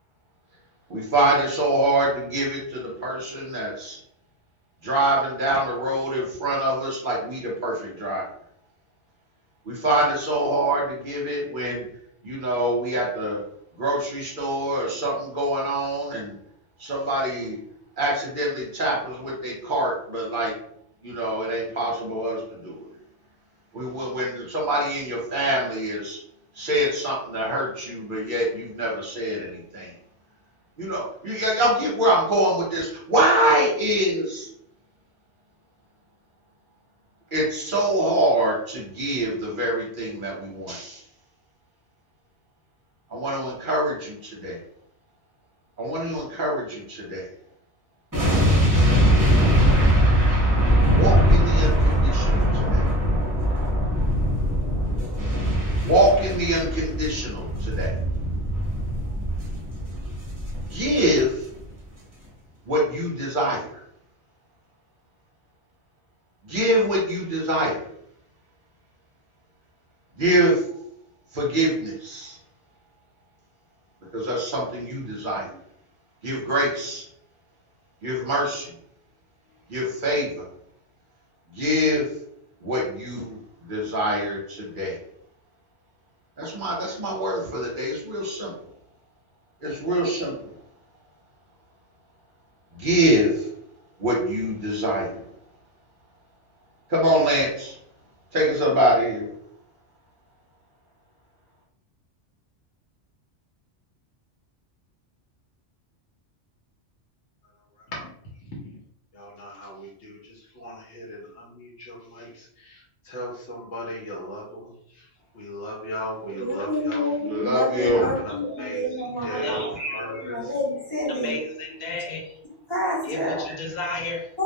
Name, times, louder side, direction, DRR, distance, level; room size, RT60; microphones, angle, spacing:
voice 1, 0.9-4.0 4.8-8.3 9.7-11.8 12.2-13.4 13.8-16.3 16.8-17.6 18.0-20.5 21.0-22.9 23.7-26.2 26.6-29.9 30.8-34.5 37.3-41.0 43.1-44.6 45.8-47.3 50.9-52.8 55.8-57.9 60.5-61.5 62.7-63.8 66.4-67.8 70.2-70.6 71.3-72.4 74.1-75.6 76.2-77.0 78.0-78.7 79.7-80.5 81.5-82.0 82.6-83.4 83.7-85.0 86.4-88.5 89.6-90.3 92.7-93.5 94.0-95.2 96.9-97.8 98.3-99.3 117.2-118.1, right 1 dB, 55° right, -3 dB, 0.7 m, -24 dB
Explosion at a construction site, 48.1-61.3 61.5-61.7, equal, 20° right, 0.7 m, -21 dB
voice 2, 109.1-115.1 115.3-117.1 117.9-118.9 119.2-120.5, equal, 75° left, -4 dB, 1.0 m, -36 dB
voice 3, 116.4-121.4 122.7-123.4 124.3-124.4, equal, 25° left, -7 dB, 0.8 m, -28 dB
voice 4, 119.4-120.1 121.1-122.3 123.0-124.3, left 3 dB, 60° left, 1 dB, 0.5 m, -33 dB
2.2 x 2.1 x 2.7 m, 0.68 s
omnidirectional pair, 1.2 m